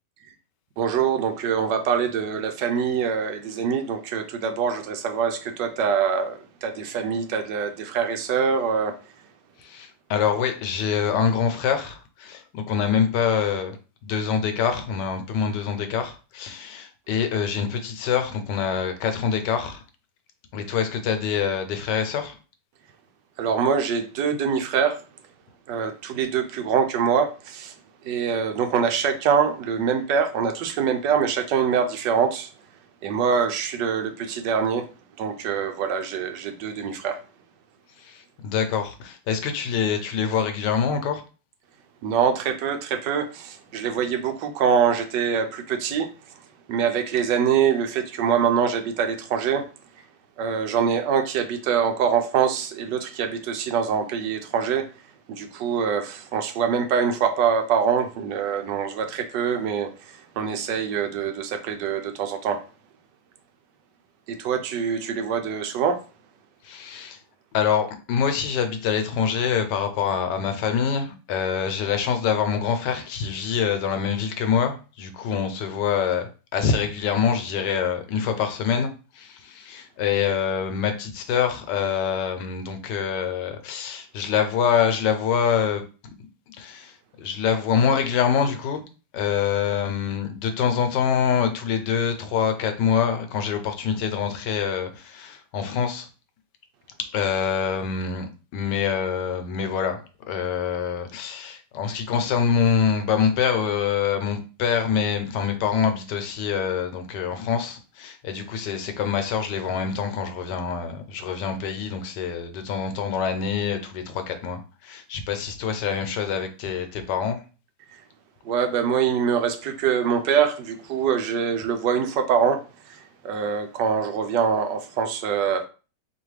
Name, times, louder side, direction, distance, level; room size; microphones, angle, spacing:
voice 1, 0.8-8.9 23.4-25.0 25.7-27.7 28.0-32.5 33.0-34.9 35.2-37.2 42.0-46.1 46.7-49.6 50.4-54.9 55.3-62.6 64.3-66.0 118.4-122.6 122.9-125.7, right 7 dB, 90° right, 1.3 m, -24 dB
voice 2, 9.6-13.8 14.0-19.8 20.5-22.3 38.0-41.2 66.6-67.2 67.5-78.9 79.2-85.8 86.6-86.9 87.2-88.8 89.1-96.1 97.0-100.0 100.3-117.4, left 7 dB, 80° left, 1.3 m, -25 dB
4.2 x 3.0 x 3.2 m
omnidirectional pair, 1.8 m